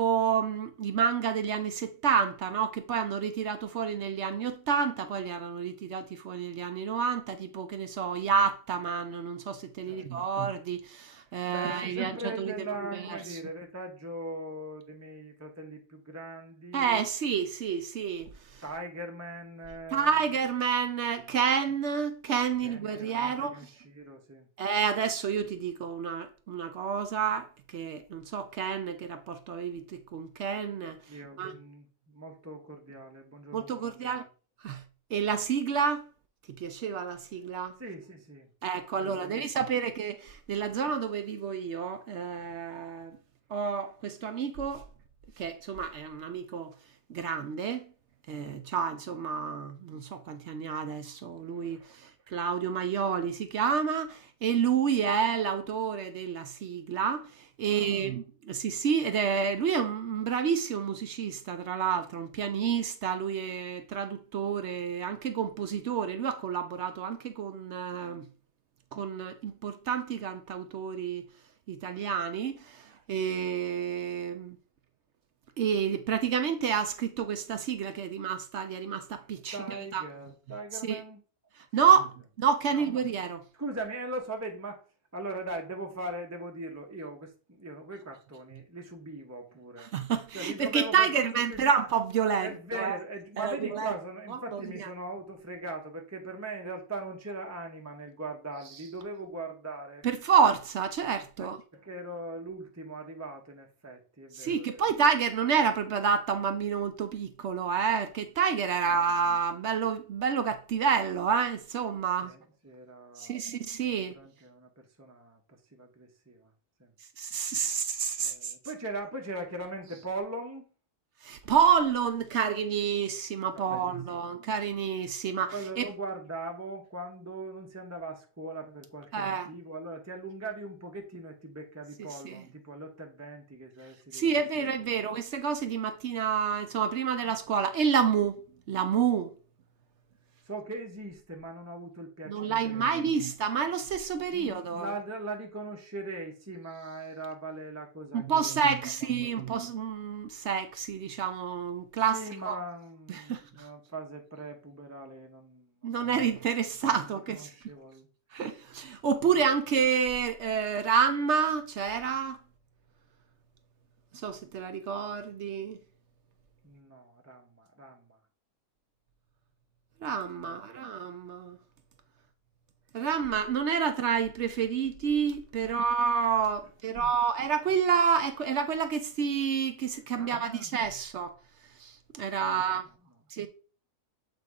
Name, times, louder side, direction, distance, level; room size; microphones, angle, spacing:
voice 1, 0.0-12.5 12.8-13.4 16.7-18.6 19.9-23.7 24.6-31.0 31.4-31.5 33.5-34.2 34.6-34.8 35.1-36.0 36.6-37.7 38.6-43.2 43.5-44.9 45.4-46.7 47.1-47.9 48.3-68.2 68.9-71.2 71.7-74.6 75.6-80.0 80.8-81.0 81.7-83.4 89.8-92.5 92.7-93.0 93.4-93.9 94.5-94.9 100.0-101.6 104.3-112.3 113.2-114.1 117.2-118.5 121.2-125.9 129.1-129.5 132.2-132.4 134.1-138.4 138.7-139.3 142.3-144.9 148.1-152.2 152.5-152.6 153.1-153.7 155.8-157.5 158.3-162.4 164.1-165.8 170.0-171.6 172.9-181.3 181.8-182.8 183.3-183.5, right 7 dB, 65° right, 0.7 m, -29 dB
voice 2, 9.8-10.3 11.5-16.8 18.6-20.2 22.6-24.5 31.1-34.2 37.8-38.5 38.9-39.7 57.6-58.1 79.5-81.2 82.7-82.9 83.5-84.8 85.1-89.9 90.3-91.6 92.4-100.0 101.4-104.8 112.2-113.4 114.1-116.5 116.8-116.9 118.2-120.6 123.5-124.3 125.5-134.3 134.5-134.7 140.5-143.1 144.3-149.5 152.1-156.1 157.0-158.1 166.6-168.2 170.4-170.6 175.6-175.8 176.8-177.1 180.2-180.7 182.4-182.6, right 2 dB, 15° right, 0.6 m, -40 dB
7.7 x 2.6 x 4.7 m
omnidirectional pair, 1.5 m